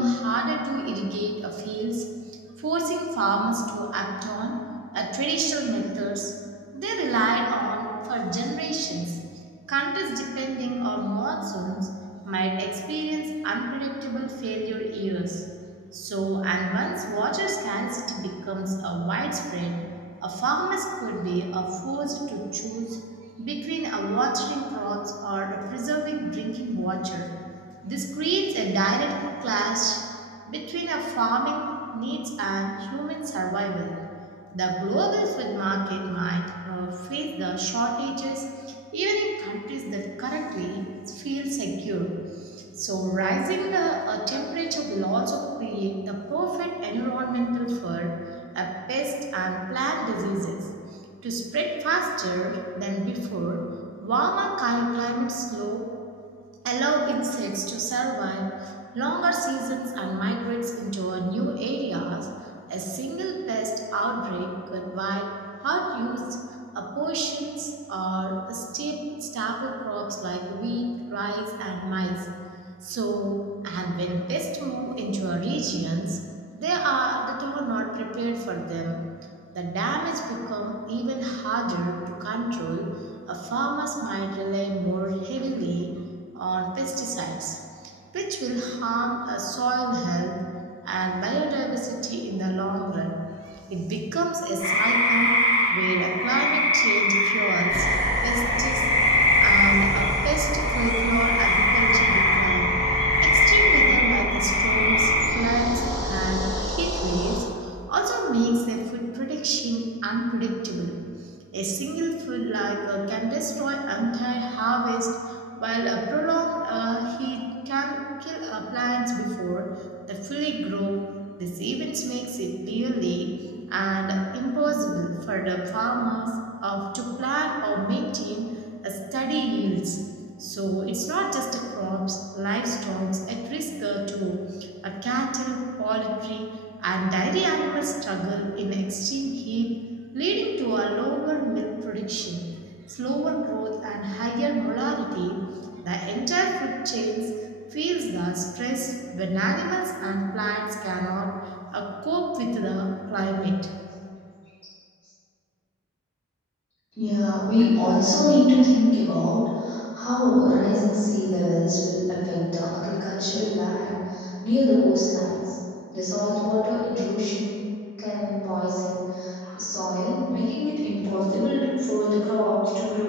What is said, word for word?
harder to irrigate a fields, forcing farmers to act on a traditional methods they relied on for generations. Countries depending on monsoons might experience unpredictable failure years. So, and once water scarcity becomes a widespread, a farmers could be uh, forced to choose between a watering crops or preserving drinking water. This creates a direct clash between a farming needs and human survival. The global food market might uh, face the shortages even in countries that currently feel secure. So, rising uh, uh, temperature will also create the perfect environmental for a pest and plant diseases to spread faster than before. Warmer cli- climates slow allow insects to survive longer seasons and migrate into a new areas. A single pest outbreak could wipe out used uh, portions or sta- staple crops like wheat, rice, and maize. So, and when pests move into our regions, they are that are not prepared for them. The damage become even harder to control. A farmers might rely more heavily on pesticides, which will harm a soil health and biodiversity in the long run. It becomes a cycle where a climate change fuels pests and a pest folklore agriculture decline. Extreme weather like the storms, floods, and heat waves also makes the food production unpredictable. A single food like uh, can destroy entire harvest, while a prolonged uh, heat can kill uh, plants before they fully grow. This event makes it nearly and impossible for the farmers of to plan or maintain a steady yields. So it's not just the crops, livestock at risk uh, too. A cattle, poultry, and dairy animals struggle in extreme heat, leading to a lower milk production, slower growth, and higher mortality. The entire food chain feels the stress when animals and plants cannot uh, cope with the climate. Yeah, we also need to think about how rising sea levels will affect the agricultural land near the coastlines. The saltwater intrusion can poison soil, making it impossible for the crops to grow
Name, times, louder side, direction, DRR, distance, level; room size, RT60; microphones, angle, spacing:
voice 1, 0.0-4.6 4.9-6.3 6.7-9.2 9.7-11.9 12.2-15.4 15.9-19.8 20.2-23.0 23.4-27.3 27.8-30.0 30.5-33.9 34.5-42.1 42.4-48.1 48.5-50.6 51.2-53.6 54.0-55.8 56.6-62.3 62.7-65.3 65.6-66.2 66.7-72.2 72.8-76.2 76.5-79.0 79.5-82.9 83.3-85.9 86.3-90.3 90.8-93.2 93.4-95.3 95.7-97.9 98.2-98.8 99.4-102.7 103.2-111.0 111.2-119.7 120.1-121.0 121.4-123.3 123.7-126.3 126.6-128.5 128.8-130.0 130.4-136.5 136.8-139.7 140.1-142.5 142.9-145.4 145.8-151.3 151.7-153.7, right 3 dB, 70° right, 3 dB, 0.3 m, -27 dB
sound 1, 94.6-105.3, left 1 dB, 70° left, 1.1 m, -21 dB
sound 2, 97.7-107.4, left 1 dB, 20° right, 0.8 m, -29 dB
voice 2, 156.9-165.6 165.9-167.6 168.0-173.0, left 1 dB, 10° left, -16 dB, 1.3 m, -23 dB
3.0 x 2.6 x 3.7 m, 2.4 s
head